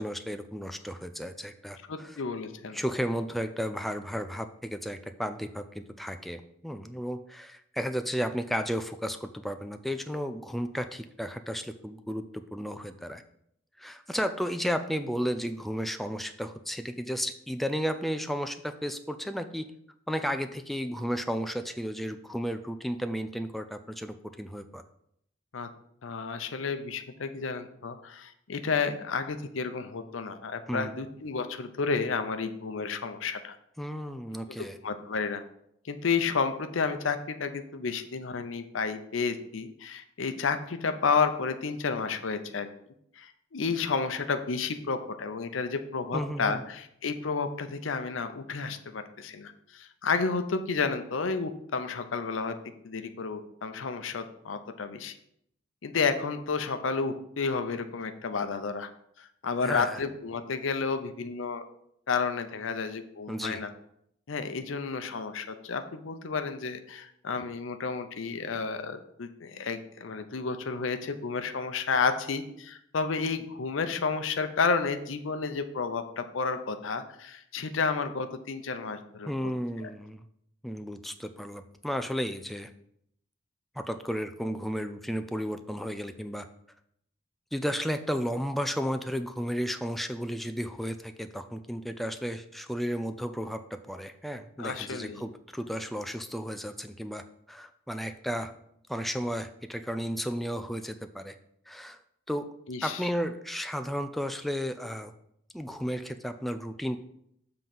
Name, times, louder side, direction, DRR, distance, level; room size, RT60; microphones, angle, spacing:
voice 1, 0.0-2.2 2.7-13.2 13.8-19.7 20.1-24.8 30.7-30.9 33.8-34.8 46.1-46.6 59.6-60.0 63.3-63.6 79.2-80.2 80.6-82.7 83.8-86.5 87.5-98.5 98.9-101.3 101.7-102.0 102.3-102.5 102.8-105.1 105.5-107.0, equal, ahead, 7 dB, 0.3 m, -33 dB
voice 2, 1.9-2.8 25.5-25.7 26.0-33.6 34.5-35.4 35.8-42.7 43.2-52.5 52.8-55.1 55.8-58.9 59.2-61.6 62.1-63.7 64.3-79.5 94.6-95.2 102.7-103.0, left 5 dB, 85° left, 8 dB, 0.6 m, -31 dB
7.2 x 3.8 x 5.9 m, 0.73 s
head